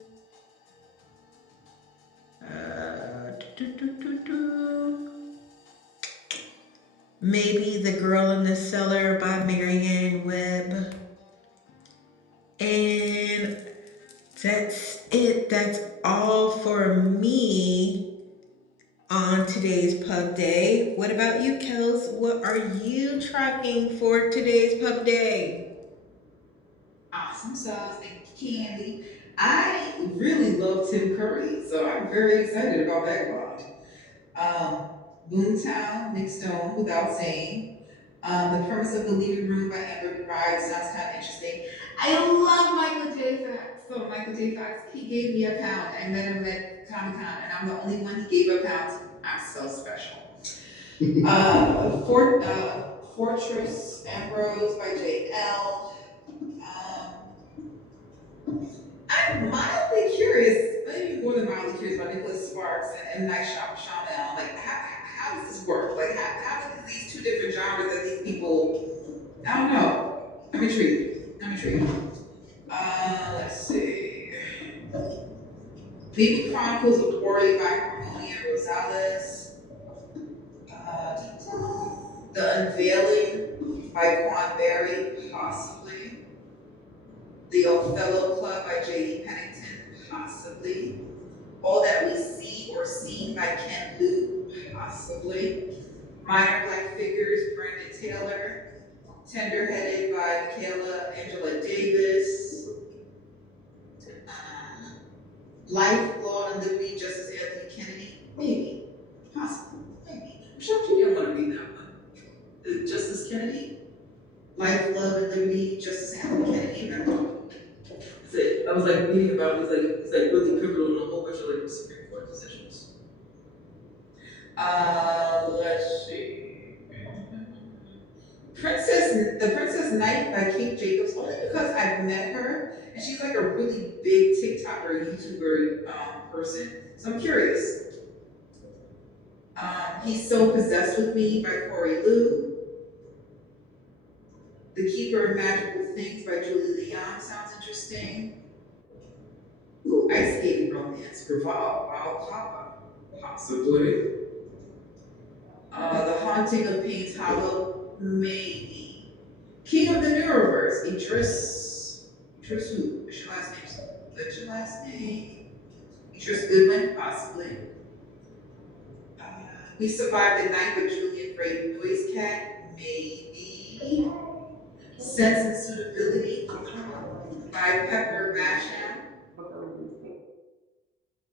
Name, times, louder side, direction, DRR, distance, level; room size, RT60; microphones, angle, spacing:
voice 1, 2.4-5.0 6.3-6.5 7.2-10.9 12.6-13.5 14.0-18.0 19.1-25.6, left 4 dB, 90° left, 3 dB, 0.6 m, -24 dB
voice 2, 27.1-34.0 34.3-34.8 35.2-37.6 38.2-46.5 46.8-48.8 49.2-52.9 53.1-56.1 56.6-57.1 58.5-60.6 60.8-70.0 70.5-72.2 72.6-79.4 79.8-79.9 80.2-86.5 87.1-98.5 99.3-102.7 104.0-104.9 105.6-108.7 109.3-111.8 112.6-113.6 114.6-122.8 124.2-127.9 128.5-136.7 137.0-137.7 139.5-142.4 144.7-148.3 149.8-152.7 153.1-154.2 155.7-157.6 157.9-159.1 159.6-161.9 162.4-165.5 165.9-167.7 168.8-174.0 174.8-179.0, left 2 dB, 55° left, -10 dB, 1.4 m, -27 dB
voice 3, 174.0-174.4 175.0-175.2 176.5-177.4 178.0-178.1 178.4-178.5 178.7-178.8 179.5-180.1, right 2 dB, 65° right, -7 dB, 1.0 m, -40 dB
5.3 x 2.8 x 2.3 m, 1.2 s
cardioid pair, 90°, 20 cm